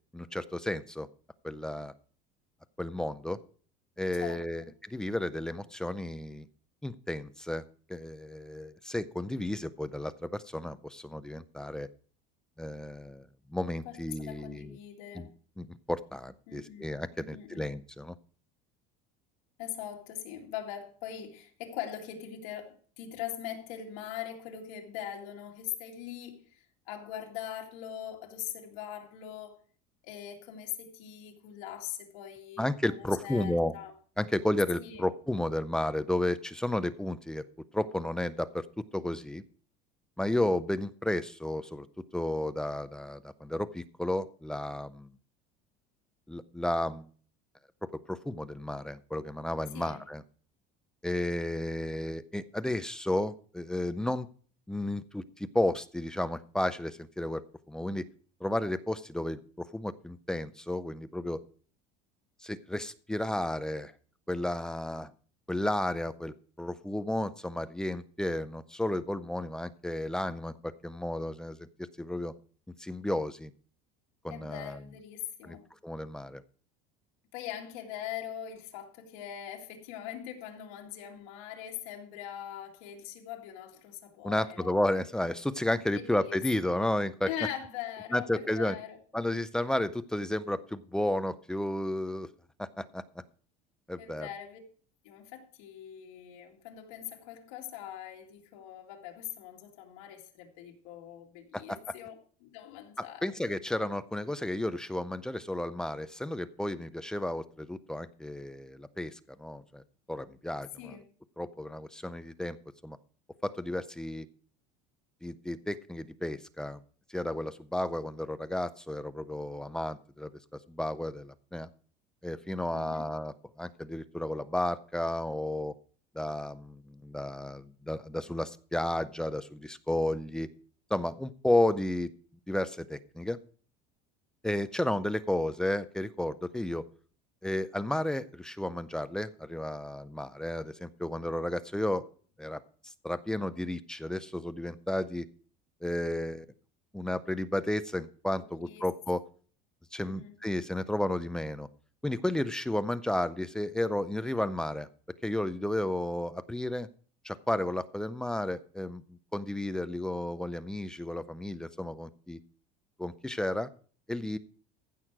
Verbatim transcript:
in un certo senso a quella a quel mondo, ehm, e di vivere delle emozioni intense che, se condivise, poi dall'altra persona possono diventare, ehm, Qualcosa da momenti im condividere. importanti, sì, Mh-mh, anche nel mh-mh. silenzio, no? Esatto, sì. Vabbè, poi è quello che ti rite ti trasmette il mare, quello che è bello, no, che stai lì a guardarlo, ad osservarlo, è come se ti cullasse poi Anche il una profumo, certa anche cogliere il sì. profumo del mare, dove ci sono dei punti che purtroppo non è dappertutto così, ma io ho ben impresso, soprattutto da da da quando ero piccolo, la mhmm, l la mhmm, ehm, proprio il profumo del mare, quello che emanava il Sì. mare. Ehm, e adesso, e ehm, non mhmm, in tutti i posti, diciamo, è facile sentire quel profumo, quindi trovare dei posti dove il profumo è più intenso, quindi proprio sì, respirare quella quell'aria, quel profumo, insomma, riempie non solo i polmoni, ma anche l'anima in qualche modo, cioè sentirsi proprio in simbiosi con È vero, è con il verissimo. profumo del mare. Poi è anche vero il fatto che effettivamente quando mangi a mare sembra che il cibo abbia un altro Un sapore, altro no, sapore, sai, stuzzica anche di più l'appetito, bellissimo. no, in Eh, qualche è in vero, tante è occasioni. vero, Quando si sta al mare tutto ti sembra più buono, più è è vero. vero, è verissimo. Infatti quando penso a qualcosa e dico: "Vabbè, questo mangiato a mare sarebbe tipo bellissimo da Ma mangiare." pensa che c'erano alcune cose che io riuscivo a mangiare solo al mare, essendo che poi mi piaceva oltretutto anche la pesca, no, cioè tuttora mi piace, ma Sì, purtroppo per una questione di tempo, insomma, ho fatto diversi di di tecniche di pesca, sia da quella subacquea quando ero ragazzo, ero proprio amante della pesca subacquea, dell'apnea, e fino mh-mh, a anche addirittura con la barca o da mhmm, da da da sulla spiaggia, da sugli scogli, insomma un po' di diverse tecniche. E c'erano delle cose che ricordo che io, ehm, al mare riuscivo a mangiarle, arriva al mare, eh, ad esempio quando ero ragazzo io era strapieno di ricci, adesso so diventati, ehm, una prelibatezza in quanto pochissimo. purtroppo c'è m Mh-mh. sì, se ne trovano di meno. Quindi quelli riuscivo a mangiarli se ero in riva al mare, perché io li dovevo aprire, sciacquare con l'acqua del mare, ehm, condividerli co con gli amici, con la famiglia, insomma con chi con chi c'era, e lì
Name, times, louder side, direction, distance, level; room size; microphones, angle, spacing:
voice 1, 0.1-1.1 1.4-1.9 2.8-3.4 4.0-6.5 6.8-7.6 7.9-11.9 12.6-13.2 13.5-14.8 15.1-15.3 15.6-18.2 32.6-33.7 34.2-37.4 37.7-39.4 40.2-41.9 42.1-45.1 46.3-47.1 47.9-50.2 51.0-54.3 54.7-57.4 57.7-58.0 58.4-61.4 62.4-63.9 64.3-65.1 65.5-71.7 72.0-72.3 72.8-73.5 74.2-74.8 75.4-75.6 75.8-76.4 84.2-87.3 88.1-88.8 89.1-92.3 92.6-93.0 93.9-94.3 101.5-101.8 103.0-109.8 110.1-110.9 111.4-112.6 112.8-113.0 113.4-114.3 115.2-116.8 117.1-120.3 120.7-121.7 122.2-125.7 126.1-130.5 130.9-132.1 132.5-133.4 134.4-136.8 137.4-142.0 142.4-145.3 145.8-146.5 146.9-149.2 149.9-151.7 152.0-154.9 155.2-156.9 157.2-162.4 163.0-163.7 164.1-164.4, left 1 dB, 5° left, 0.4 m, -32 dB
voice 2, 4.2-4.7 13.8-15.3 16.5-16.9 17.2-17.7 19.6-26.4 26.9-29.6 30.0-33.9 34.8-35.0 49.7-50.0 74.3-75.7 77.3-84.8 85.9-86.4 86.7-86.8 87.3-89.0 94.0-94.6 95.0-103.3 110.8-111.1 122.7-123.1 148.3-148.8 150.0-150.3, left 10 dB, 85° left, 2.3 m, -42 dB
15.0 x 6.3 x 4.7 m
cardioid pair, 155°, 17 cm